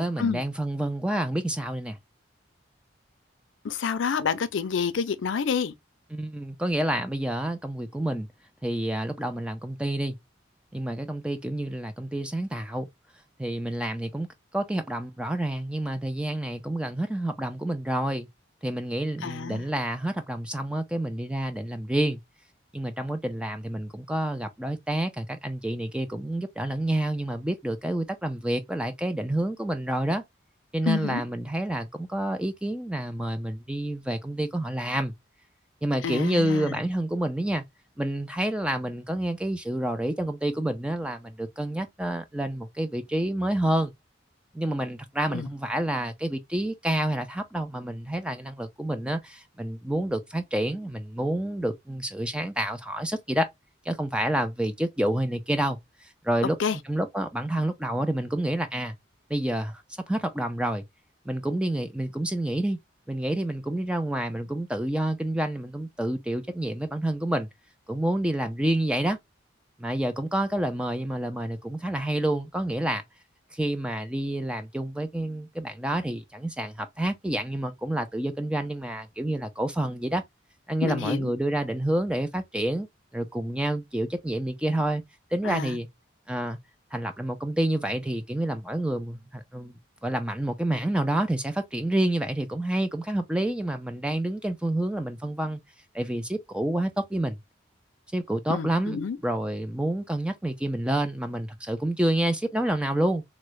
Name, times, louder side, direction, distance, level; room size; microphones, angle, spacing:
voice 1, 0.0-2.0 6.1-8.3 8.6-10.2 10.7-12.9 13.4-14.3 14.5-18.3 18.6-22.2 22.7-30.2 30.7-35.1 35.8-37.6 38.0-43.9 44.5-53.5 53.9-56.6 56.8-58.9 59.3-60.8 61.3-62.8 63.1-67.5 67.9-69.2 69.8-73.0 73.5-80.2 80.7-82.9 83.1-85.0 85.3-85.9 86.3-86.6 86.9-95.6 95.9-97.4 98.1-103.2, right 1 dB, 5° right, 0.3 m, -28 dB
voice 2, 3.6-5.7 19.2-19.7 30.9-31.2 36.0-36.8 45.3-45.5 56.6-56.8 80.8-81.3 85.4-85.8 98.5-99.2, left 6 dB, 80° left, 0.5 m, -28 dB
3.5 x 2.1 x 3.0 m
head